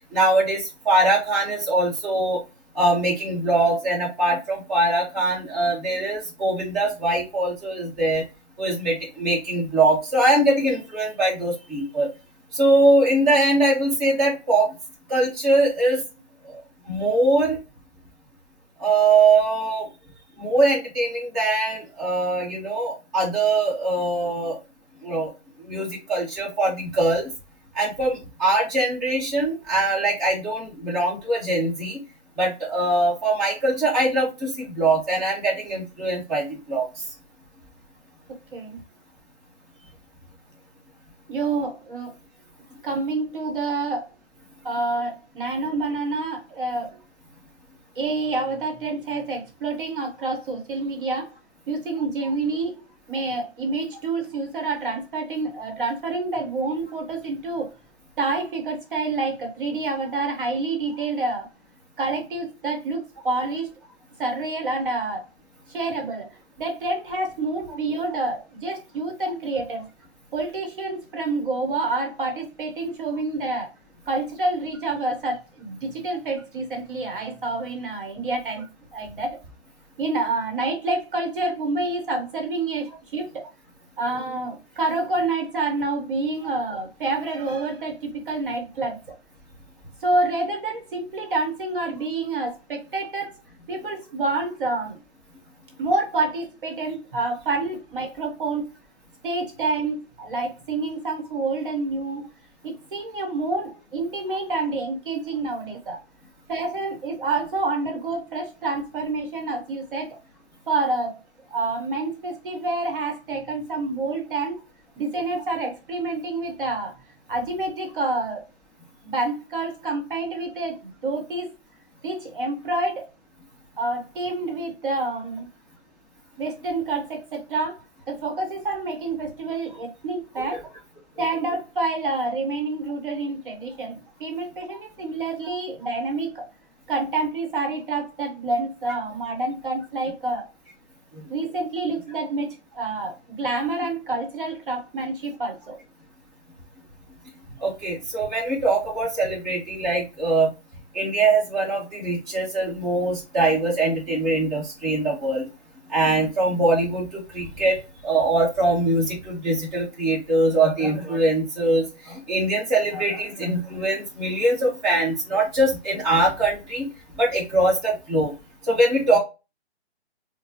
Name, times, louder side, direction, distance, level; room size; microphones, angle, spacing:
voice 1, 0.1-2.4 2.7-8.2 8.6-12.1 12.5-14.7 15.1-16.0 16.4-17.6 18.8-19.9 20.4-24.6 25.0-25.3 25.6-27.3 27.7-32.0 32.4-37.0 130.3-130.4 141.1-141.2 147.6-150.5 150.9-155.5 155.9-157.8 158.0-166.9 167.2-168.3 168.6-169.2, right 2 dB, 15° right, 1.1 m, -22 dB
voice 2, 38.3-38.8 41.3-42.1 42.8-44.1 44.6-47.0 47.9-51.3 51.7-52.8 53.1-57.7 58.2-61.5 62.0-63.8 64.2-65.2 65.7-66.3 66.6-69.9 70.3-73.7 74.1-78.7 78.9-79.4 80.0-83.4 84.0-89.0 90.0-93.4 93.7-95.0 95.8-98.7 99.2-102.3 102.6-106.0 106.5-110.2 110.7-111.2 111.5-114.6 115.0-116.9 117.3-118.4 119.0-121.5 122.0-123.1 123.8-125.5 126.4-127.8 128.1-130.6 131.2-136.5 136.9-140.5 141.3-145.8 156.1-156.3, right 3 dB, 50° right, 1.2 m, -28 dB
4.4 x 2.2 x 2.9 m
hypercardioid pair, 165°, 34 cm